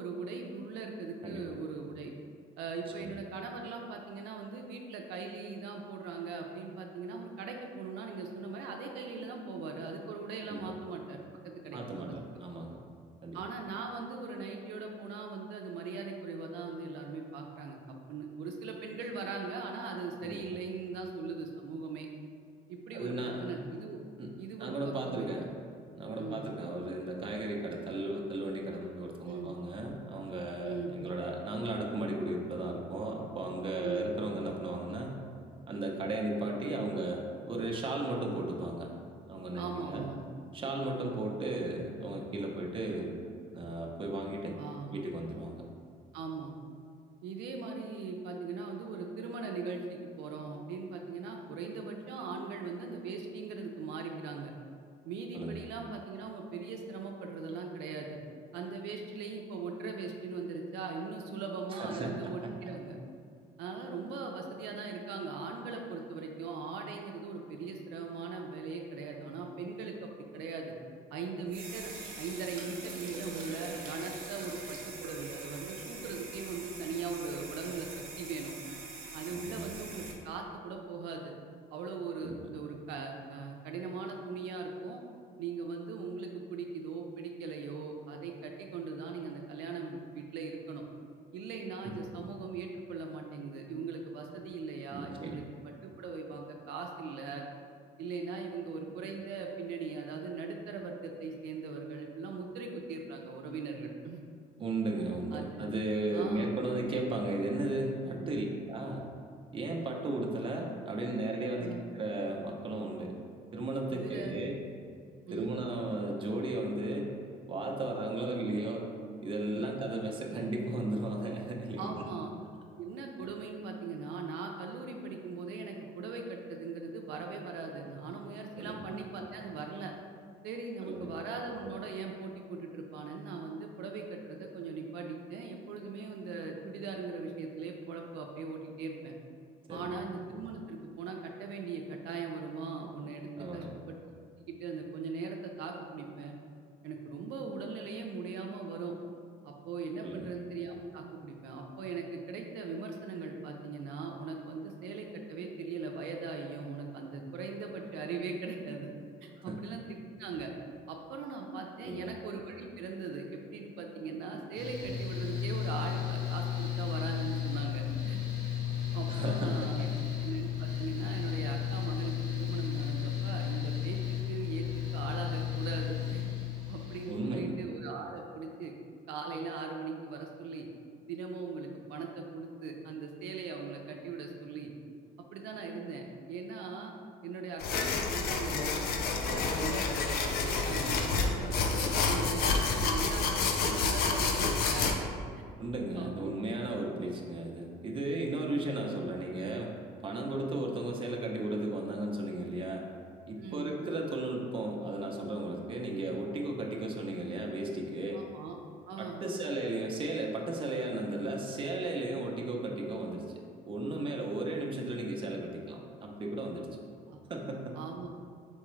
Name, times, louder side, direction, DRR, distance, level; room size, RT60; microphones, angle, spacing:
voice 1, 0.0-2.1 2.6-12.2 13.3-17.8 18.1-22.1 22.7-24.0 24.4-25.3 26.2-26.5 29.2-29.5 30.6-31.1 33.8-34.1 39.6-40.3 44.6-44.9 46.1-46.5 47.2-54.5 55.0-58.2 58.5-63.0 63.6-70.7 71.1-77.9 78.2-78.5 79.1-81.3 81.7-85.0 85.4-90.8 91.3-97.4 98.0-104.2 105.3-105.6 106.1-106.5 108.2-108.4 111.6-111.8 113.9-114.4 115.3-115.5 119.5-119.7 121.8-122.3 122.8-129.9 130.4-139.1 139.7-143.9 144.5-146.3 146.8-149.0 149.4-158.9 159.2-160.5 160.9-168.2 168.9-169.9 170.2-174.0 174.3-174.7 174.9-176.3 176.7-178.7 179.1-180.7 181.1-184.7 185.3-186.9 187.2-195.1 195.3-195.4 196.0-196.3 198.4-198.7 203.4-203.7 208.1-208.6 208.9-209.2 212.1-212.2 217.1-217.2 217.7-218.1, right 4 dB, 90° right, 2 dB, 0.5 m, -40 dB
voice 2, 11.7-12.8 13.2-13.4 20.2-20.4 22.9-23.7 24.2-24.3 24.6-25.5 25.9-35.2 35.7-38.9 39.3-40.1 40.5-43.2 43.5-44.6 44.9-45.7 55.3-55.6 61.7-62.5 79.3-79.7 82.2-82.3 91.8-92.0 94.9-95.4 104.6-109.0 109.5-113.1 113.5-114.6 115.3-117.1 117.5-118.9 119.2-122.0 128.6-128.9 130.8-131.1 139.7-139.9 143.4-143.8 150.0-150.3 159.5-159.6 161.8-162.1 169.1-170.0 177.1-177.6 195.6-199.7 200.0-202.8 203.3-208.2 209.0-213.4 213.7-216.8 217.3-217.8, right 2 dB, 30° right, 0 dB, 0.6 m, -35 dB
sound 1, 71.5-80.1, right 3 dB, 60° right, 0.8 m, -44 dB
Mechanical fan, 164.5-177.1, left 10 dB, 20° left, 1.3 m, -34 dB
Steel Brush on Aluminium Tube, 187.6-194.9, left 4 dB, 65° left, 0.5 m, -29 dB
4.1 x 3.5 x 3.1 m, 2.3 s
cardioid pair, 110°, 17 cm